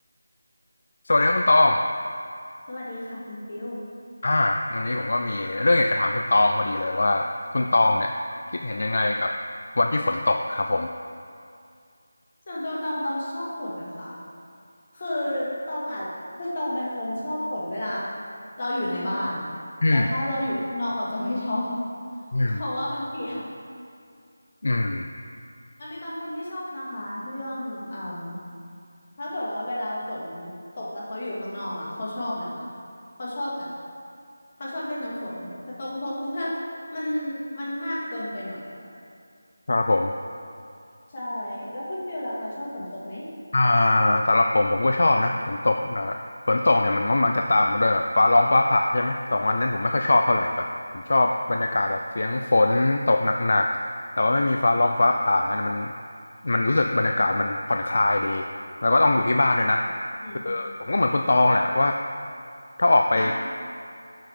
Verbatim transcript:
สวัสดีครับคุณตองสวัสดีค่ะคุณฟิลอ่าวันนี้ผมก็มีเรื่องอยากจะถามคุณตองพอดีเลยว่าคุณตองเนี่ยคิดเห็นยังไงกับวันที่ฝนตกครับผมส่วนตัวตองตองชอบฝนนะคะคือตองอ่ะคือตองเป็นคนชอบฝนเวลาเราอยู่ในบ้านแต่อืมถ้าเราอยู่ข้างนอกเราจะไม่ชอบ อื เพราะว่ามมันเปียกอืมมันมีบางคนที่ชอบนะคะเรื่องอ่าถ้าเกิดว่าเวลาฝนตกแล้วเขาอยู่ข้างนอกอ่ะเขาชอบนะคะเขาชอบแบบเขาชอบเล่นน้ำฝนแต่ตองมองว่ามันมันมากเกินไปหน่อยแบบครับผมใช่แล้วคุณฟิลล่ะคะชอบฝนตกไหม อ่าสำหรับผมผมก็ชอบนะฝนตกอ่าฝนตกเนี่ยมันก็มันจะตามมาด้วยแบบฟ้าร้องฟ้าผ่าใช่ไหมสองวันนั้นผมไม่ค่อยชอบเท่าไหร่แบบผมชอบบรรยากาศแบบเสียงฝนตกหนักๆแต่ว่าไม่มีฟ้าร้องฟ้าผ่ามันมันมันรู้สึกบรรยากาศมันผ่อนคลายดีแล้วก็ต้องอยู่ที่บ้านด้วยนะคือผมก็เหมือนคุณตองแหละว่าถ้าออกไป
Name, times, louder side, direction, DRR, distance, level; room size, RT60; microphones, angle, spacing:
voice 1, 1.1-1.8 4.2-8.1 8.5-9.4 9.8-10.9 19.8-20.1 22.3-22.6 24.6-25.1 39.7-40.1 43.5-46.2 46.5-50.7 50.9-53.7 54.2-55.9 56.4-58.5 58.8-59.8 60.4-61.9 62.8-63.3, left 2 dB, 55° left, 4 dB, 0.3 m, -21 dB
voice 2, 2.7-3.8 12.5-14.2 14.9-16.1 16.4-18.0 18.6-19.4 19.9-21.8 22.5-23.4 25.8-28.4 29.2-32.7 33.2-33.7 34.6-36.5 36.9-38.9 41.1-43.3 60.2-60.4 63.1-63.3, left 1 dB, 35° left, -7 dB, 1.7 m, -31 dB
9.9 x 5.5 x 3.5 m, 2.4 s
figure-of-eight pair, 175°, 0 cm